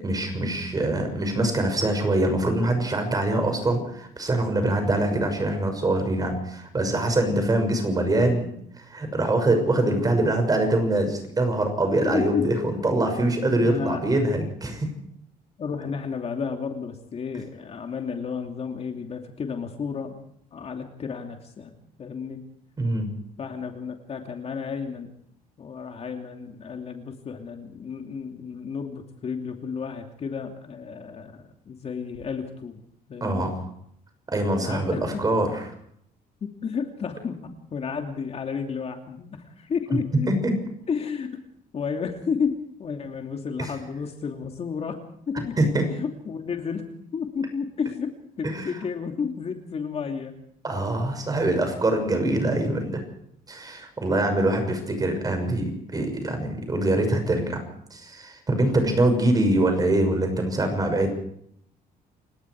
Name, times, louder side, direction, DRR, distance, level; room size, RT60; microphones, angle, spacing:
voice 1, 0.0-8.5 8.8-14.9 22.8-23.1 33.2-33.6 34.3-35.6 39.9-40.0 40.3-40.5 43.6-43.7 45.6-45.8 48.4-48.7 50.6-53.0 53.5-57.6 57.9-61.2, right 1 dB, 25° right, 6 dB, 6.3 m, -24 dB
voice 2, 5.1-5.4 12.0-12.5 13.5-14.0 15.6-20.2 20.5-22.4 23.4-25.1 25.6-32.8 33.1-33.5 34.5-35.2 36.4-40.3 40.9-41.3 41.7-45.0 45.3-45.5 45.9-46.9 47.1-48.1 48.4-50.3 54.4-54.9, left 6 dB, 40° left, 4 dB, 2.8 m, -32 dB
29.5 x 18.5 x 4.8 m, 0.70 s
cardioid pair, 125°, 16 cm